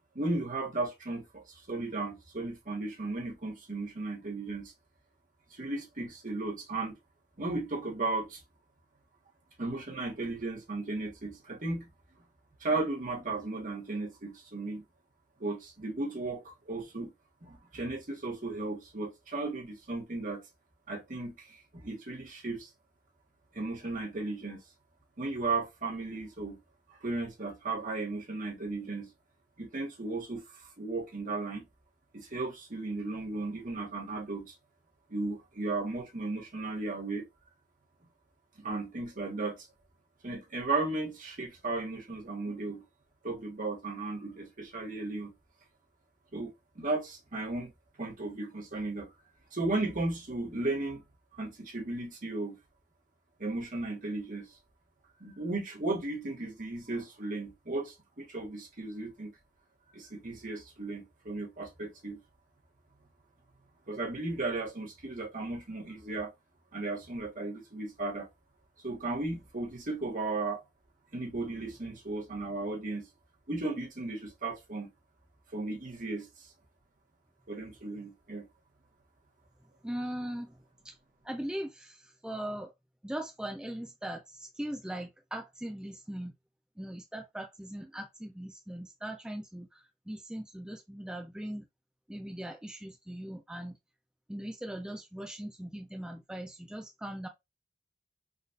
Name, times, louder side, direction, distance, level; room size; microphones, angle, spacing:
voice 1, 0.1-4.7 5.5-7.0 7.4-8.4 9.6-11.9 12.6-14.8 15.4-17.1 17.4-20.4 20.9-22.7 23.5-24.6 25.2-26.6 26.9-29.1 29.6-31.6 32.1-34.5 35.1-37.3 38.6-39.7 40.2-42.8 43.2-45.3 46.3-47.7 48.0-49.1 49.5-51.0 51.3-52.6 53.4-54.6 55.2-59.3 59.9-62.2 63.9-66.3 66.7-68.3 68.8-70.6 71.1-73.1 73.5-74.9 75.5-76.5 77.5-78.4, right 2 dB, 50° right, 1.2 m, -35 dB
voice 2, 79.8-80.5 80.8-81.0 81.2-82.7 83.0-86.3 86.8-91.6 92.1-93.7 94.3-97.3, right 1 dB, 5° right, 0.4 m, -40 dB
3.8 x 2.5 x 2.4 m
head